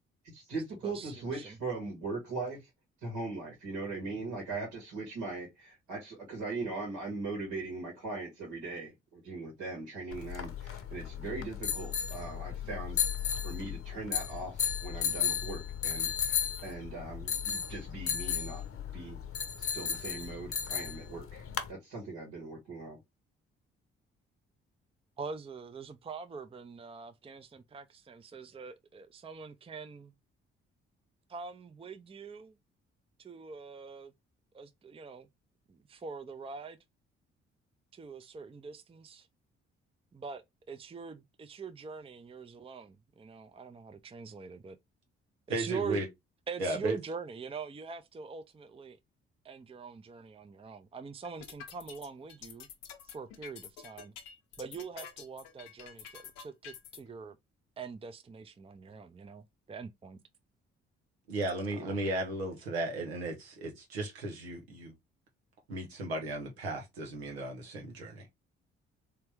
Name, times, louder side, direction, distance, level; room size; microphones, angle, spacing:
voice 1, 0.2-2.7 3.0-13.1 13.4-18.6 18.9-19.2 19.6-21.4 21.7-23.0, right 3 dB, 70° right, 1.7 m, -40 dB
voice 2, 0.8-1.5 25.2-30.1 31.3-32.6 33.2-34.1 34.5-35.3 35.7-36.8 37.9-39.3 40.1-40.4 40.7-44.8 45.5-46.0 46.5-49.0 49.4-52.7 53.1-54.1 54.6-57.4 57.8-60.2 61.8-62.0, right 5 dB, 20° right, 0.5 m, -43 dB
sound 1, 10.1-21.7, left 8 dB, 45° left, 0.8 m, -35 dB
voice 3, 45.5-46.0 46.6-47.0 61.3-64.9 65.7-68.3, right 2 dB, 90° right, 1.1 m, -35 dB
sound 2, 51.2-57.0, left 8 dB, 75° left, 0.8 m, -48 dB
3.4 x 2.9 x 3.3 m
hypercardioid pair, 45°, 30 cm